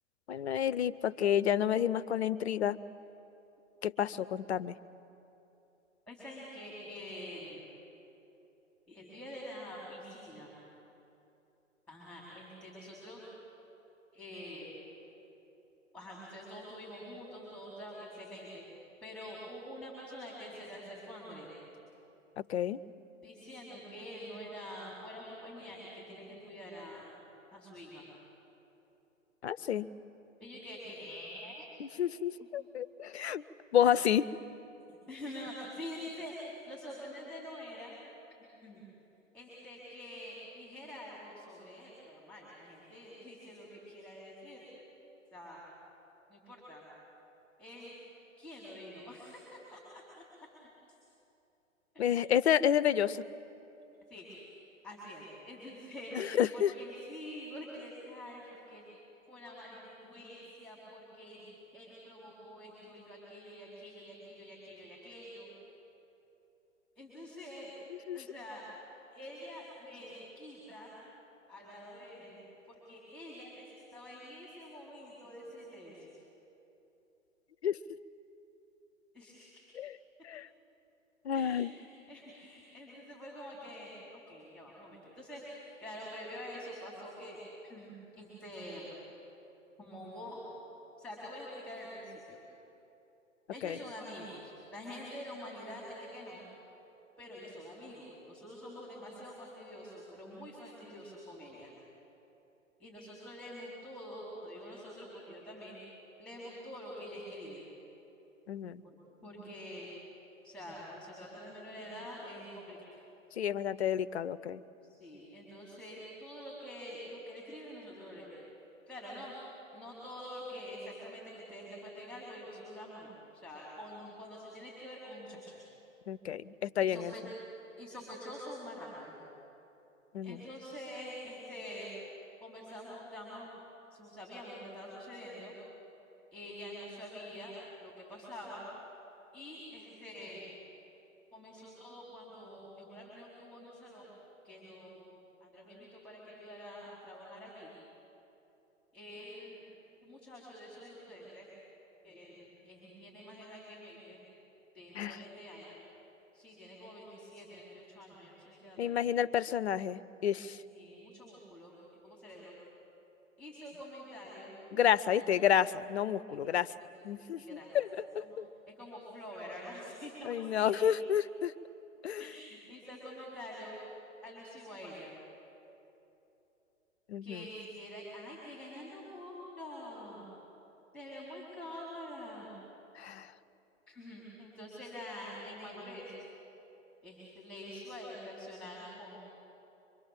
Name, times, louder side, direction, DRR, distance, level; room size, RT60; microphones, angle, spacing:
voice 1, 0.3-2.8 3.8-4.8 22.4-22.8 29.4-29.9 31.8-33.4 33.7-34.3 52.0-53.2 56.1-56.7 68.1-68.2 77.6-77.8 79.7-80.0 80.2-80.5 81.2-81.7 93.6-93.8 108.5-108.8 113.4-114.6 126.1-127.1 130.1-130.4 155.0-155.2 158.8-160.6 164.7-166.7 167.0-167.9 168.1-168.4 170.2-171.5 172.0-172.2 177.1-177.4 183.0-183.3, left 9 dB, 55° left, 18 dB, 0.8 m, -30 dB
voice 2, 6.1-7.6 8.9-10.5 11.9-13.2 14.1-14.8 15.9-18.6 19.0-21.5 23.2-27.1 27.5-28.1 30.4-31.7 33.8-33.9 35.1-38.0 38.6-38.8 39.3-44.7 45.3-45.6 46.3-46.9 47.6-48.0 48.4-50.2 50.9-51.0 51.9-52.2 54.1-54.5 54.8-58.8 59.3-61.4 61.7-65.5 67.0-67.7 68.1-68.7 69.1-70.9 71.5-72.4 72.7-76.1 79.1-79.6 81.3-87.4 87.6-88.9 89.8-90.4 91.0-92.4 93.5-96.4 97.2-101.7 102.8-105.8 106.2-107.6 108.8-109.0 109.2-109.9 110.4-112.9 114.8-118.3 118.9-119.3 119.7-125.6 126.8-127.2 127.8-129.1 130.2-131.9 132.4-133.5 133.9-135.5 136.3-138.6 139.3-140.5 141.3-144.1 144.4-145.1 145.4-147.7 148.9-149.6 150.0-151.5 152.0-154.2 154.7-155.8 156.3-159.1 160.7-161.7 162.0-162.5 163.4-164.6 165.1-165.2 166.3-166.4 166.8-166.9 167.4-167.7 168.2-168.4 168.8-170.8 172.2-173.8 174.2-175.1 177.2-180.3 180.9-182.5 183.9-186.1 187.0-189.2, equal, 5° left, -4 dB, 4.2 m, -46 dB
26.0 x 24.5 x 7.5 m, 3.0 s
figure-of-eight pair, 125°, 39 cm